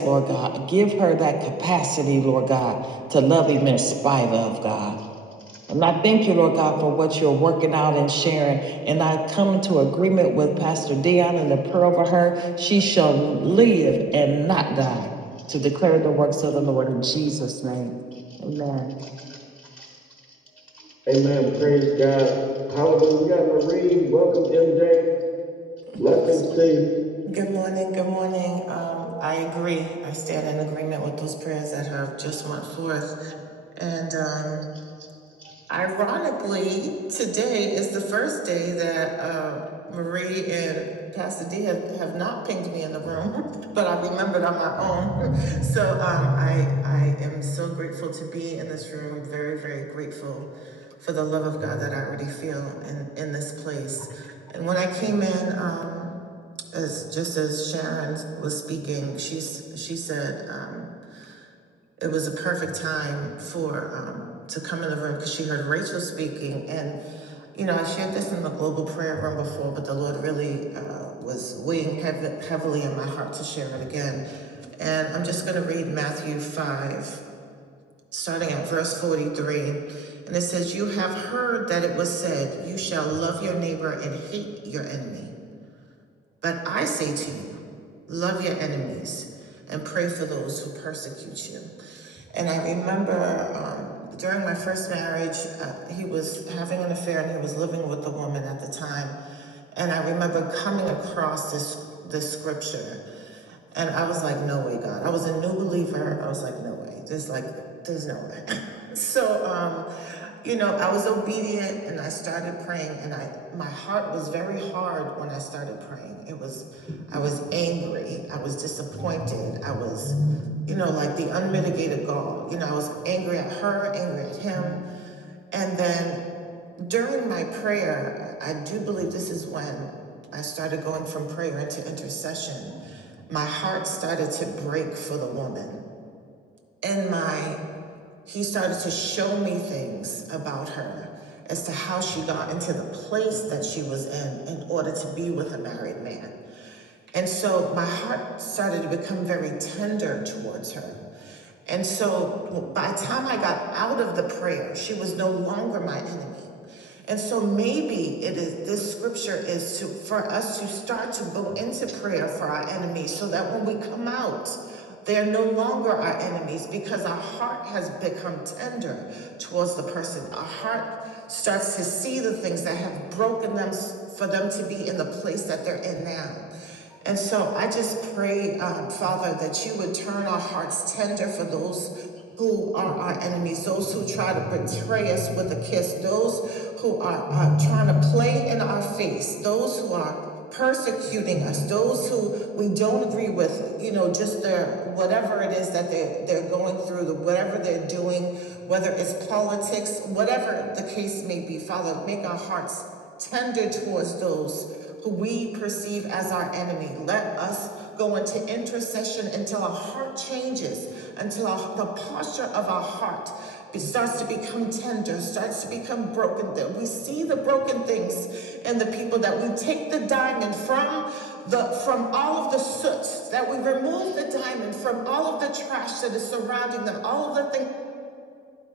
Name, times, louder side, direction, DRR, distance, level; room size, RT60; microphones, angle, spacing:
voice 1, 0.0-5.0 5.7-15.1 15.5-18.0 18.4-19.0, right 4 dB, 20° right, 5 dB, 0.4 m, -20 dB
voice 2, 19.0-19.9 20.7-22.4 22.7-25.1 25.9-26.9 29.1-29.2 30.2-30.3 32.0-32.2 35.4-35.5 45.0-45.8 46.1-47.2 74.6-74.7 113.3-113.4 116.9-117.2 118.9-119.3 120.0-120.5 121.5-121.7 124.5-124.7 132.7-132.8 170.6-170.7 184.1-184.2 187.3-188.3 191.3-191.7, equal, ahead, -2 dB, 1.0 m, -21 dB
voice 3, 25.9-26.5 27.3-33.3 33.8-34.7 35.7-43.5 43.7-56.2 56.7-61.5 62.0-77.2 78.1-85.3 86.4-87.6 88.1-101.8 102.0-107.5 107.8-120.4 120.7-125.2 125.5-126.2 126.8-129.9 130.3-135.8 136.8-137.6 138.3-182.1 182.4-190.1 190.5-202.8 203.2-227.6, right 4 dB, 65° right, 4 dB, 0.7 m, -27 dB
9.9 x 4.4 x 3.9 m, 2.3 s
cardioid pair, 90°, 20 cm